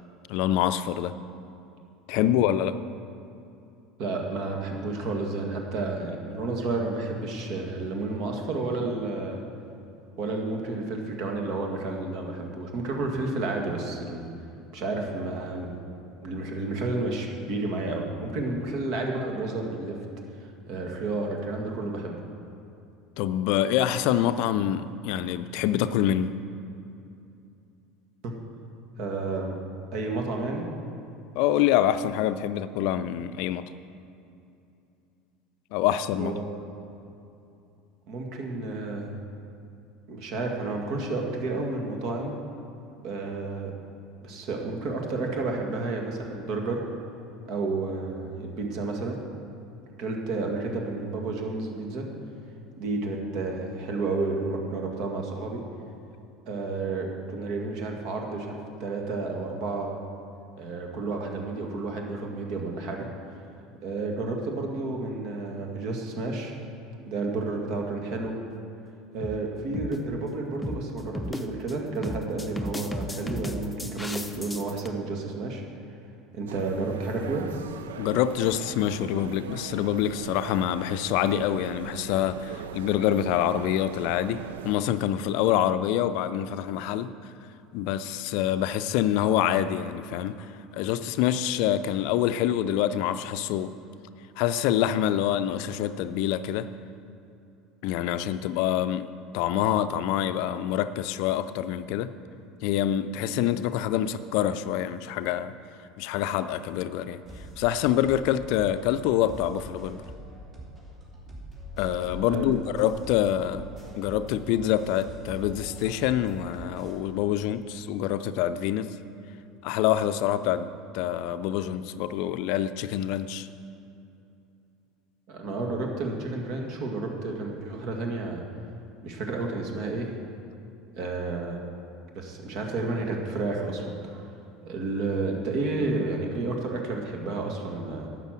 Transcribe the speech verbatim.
اللي هو المعصفر ده، تحبه ولا لا؟ لا ما بحبوش خالص يعني، حتى يعني من وانا صغير ما بحبش الليمون المعصفر ولا ال ولا ممكن الفلفل كمان اللي هو المخلل ده ما بحبوش. ممكن اكل الفلفل عادي بس ال- مش عارف ما المخ- المخلل مش بيجي معايا قوي. ممكن المخلل العادي بقى البصل اللفت آه، الخيار الكلام ده كله بحبه. طب ايه احسن مطعم يعني بتحب تاكل منه؟ آه، اي مطعم يعني. اه قول لي على احسن حاجه بتحب تاكلها من اي مطعم، او احسن مطعم. هو ممكن آه، مش عارف، انا ما باكلش كتير قوي من المطاعم. آه، بس ممكن اكتر اكله بحبها هي مثلا البرجر او آه، البيتزا مثلا. اكلت قبل كده من بابا جونز بيتزا، دي كانت آه، حلوة أوي لما جربتها مع صحابي. آه كنا جايبين مش عارف عرض مش عارف تلاتة أو أربعة، آه كل واحدة ميديا وكل واحد بياخد ميديوم ولا حاجة. آه جربت برضو من آه جاست سماش، ده البرجر بتاعه كان حلو. آه في ريبوبليك برضو بس ما جربتوش قبل كده، كذا حد قال لي إن هو حلو يعني، ممكن كمان ناس بتقول إن هو أحسن من جاست سماش. أنت جربت حاجة فيهم؟ جربت جاست سماش وريبابليك، بس ريبابليك الصراحه ما بحسه عادي قوي يعني، بحسها البرجر بتاع العربيات العادي. هم اصلا كانوا في الاول عربيه وبعدين فتحوا محل، بس آه، بحس ان هو عادي يعني، فاهم؟ جاست سماش آه، كان الاول حلو ودلوقتي ما اعرفش، حاسه حاسس اللحمه اللي هو ناقصها شويه تتبيله كده، يعني عشان تبقى طعمها طعمها يبقى مركز شوية أكتر من كده. هي م- تحس إن أنت بتاكل حاجة مسكرة شوية، مش حاجة مش حاجة حادقة كبرجر يعني. بس أحسن برجر كلت كلته هو بتاع بافلو برجر. آه برضو حلو. جربت آه، جربت البيتزا بتاعت بيتزا ستيشن و- وبابا جونز، وجربت بتاعت فينوس. أحلى واحدة صراحة بتاعت آه، بابا جونز برضو، اللي هي التشيكن رانش. أنا أه جربت التشيكن رانش، وجربت كان في واحدة تانية مش فاكر أوي كان اسمها إيه. آه بس مش عارف، تقريبا هي كانت فراخ اصلا. ال... انت ايه يعني، ايه اكتر اكله بتحبها اصلا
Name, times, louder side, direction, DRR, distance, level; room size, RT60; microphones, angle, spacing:
voice 1, 0.3-1.1 2.1-2.8 23.2-26.3 31.4-33.7 35.7-36.3 78.0-87.1 87.7-90.5 90.7-93.7 94.4-96.7 97.8-102.1 102.6-105.5 106.0-107.2 107.6-110.0 111.8-113.7 114.0-119.0 119.6-123.5, left 11 dB, 60° left, 13 dB, 0.4 m, -26 dB
voice 2, 4.0-9.4 10.2-14.2 14.7-15.7 16.2-19.9 20.7-22.2 28.2-28.4 29.0-29.6 29.9-30.6 36.2-36.4 38.1-39.1 40.1-42.3 43.0-43.7 44.2-46.8 47.5-49.2 50.0-52.1 52.8-55.6 56.5-59.9 60.6-63.1 63.8-66.5 67.1-68.4 69.1-75.6 76.3-77.5 103.6-103.7 112.3-112.5 125.3-128.4 129.0-130.1 131.0-131.6 132.2-134.3 134.6-138.1, right 3 dB, 55° right, 2 dB, 2.0 m, -31 dB
sound 1, 68.5-68.6 69.2-69.4 69.7-70.0 70.6-70.9 71.1-71.7 72.0-74.9, equal, 10° left, 0.8 m, -34 dB
sound 2, 76.5-84.8, right 7 dB, 75° right, 0.5 m, -40 dB
sound 3, 107.2-116.9, right 2 dB, 30° right, 3.4 m, -44 dB
12.0 x 8.4 x 6.0 m, 2.7 s
hypercardioid pair, 75°, 0 cm